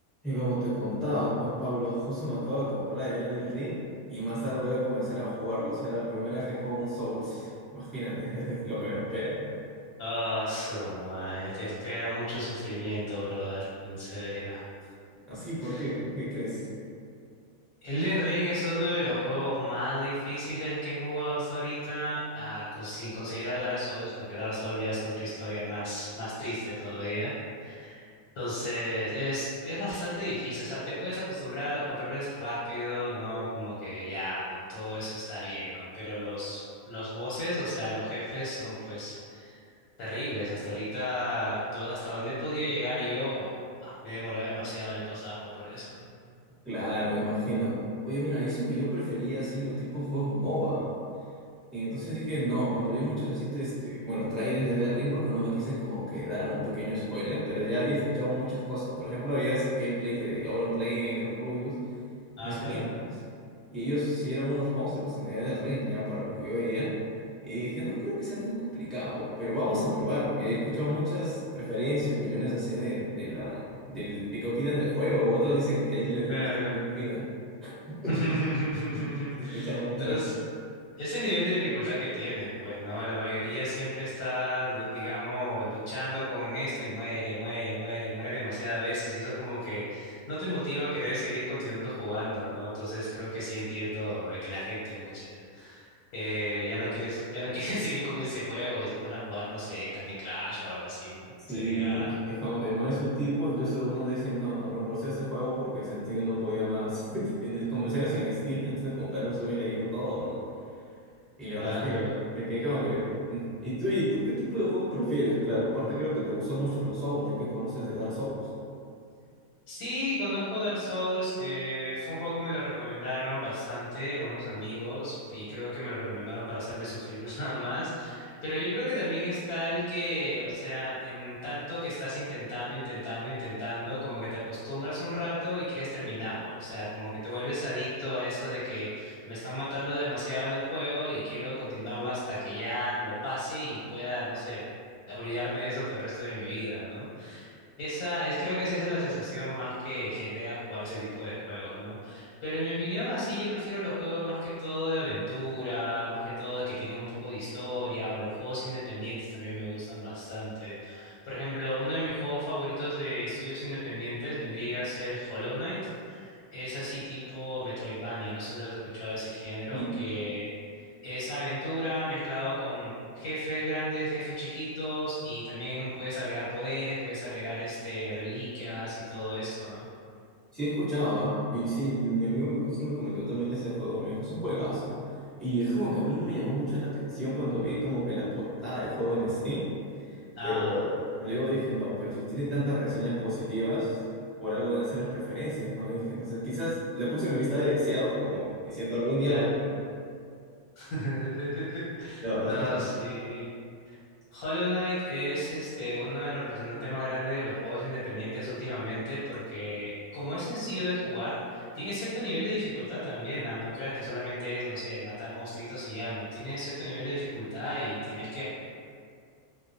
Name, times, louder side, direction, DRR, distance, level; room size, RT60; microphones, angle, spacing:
voice 1, 0.2-3.8 4.1-9.5 15.3-16.6 46.6-47.7 48.0-50.9 51.7-61.8 62.4-63.2 63.7-66.9 67.4-77.3 77.6-78.1 78.9-79.0 79.4-80.2 101.5-110.3 111.4-112.0 112.3-118.5 169.7-169.9 180.5-185.0 185.4-189.6 190.0-194.0 194.4-199.7 202.2-202.8, equal, ahead, -13 dB, 0.6 m, -30 dB
voice 2, 10.0-14.6 15.6-15.9 17.8-27.3 27.6-28.0 28.4-39.6 40.0-43.5 43.8-46.0 62.4-62.8 76.3-76.7 78.1-80.3 81.0-95.9 96.1-102.1 111.6-112.2 119.7-144.7 145.1-147.5 147.8-165.8 166.0-170.5 171.0-179.8 190.4-190.8 199.2-199.5 200.8-203.5 203.9-204.0 204.3-218.4, equal, 85° left, -10 dB, 1.1 m, -33 dB
2.3 x 2.2 x 2.5 m, 2.3 s
omnidirectional pair, 1.5 m